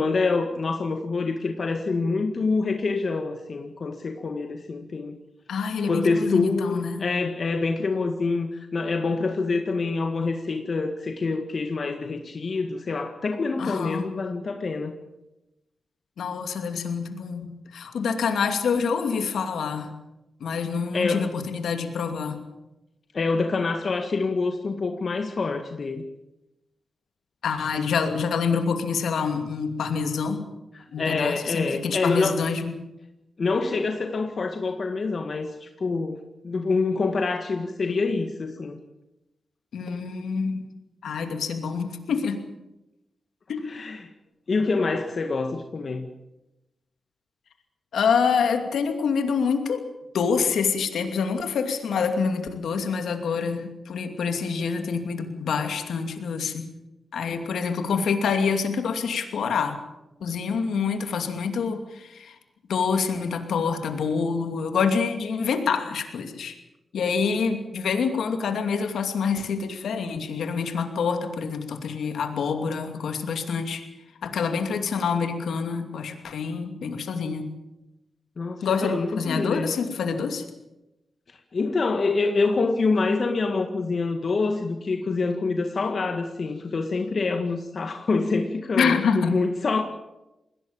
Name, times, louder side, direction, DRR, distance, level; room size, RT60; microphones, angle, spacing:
voice 1, 0.0-5.1 5.9-14.9 20.9-21.3 23.1-26.0 30.7-32.4 33.4-38.8 43.6-44.1 44.5-46.1 78.4-79.7 81.3-89.8, left 3 dB, 55° left, 5 dB, 1.9 m, -26 dB
voice 2, 5.5-7.0 13.6-14.1 16.2-19.9 20.4-22.4 27.4-30.5 30.9-32.8 39.7-40.7 41.0-42.4 43.5-43.6 47.9-49.8 50.1-56.7 57.1-59.8 60.2-62.4 62.7-66.5 66.9-73.8 74.2-77.5 78.6-80.4 88.8-89.4, left 5 dB, 85° left, 6 dB, 2.6 m, -26 dB
21.0 x 17.5 x 8.8 m, 0.96 s
cardioid pair, 55°, 0 cm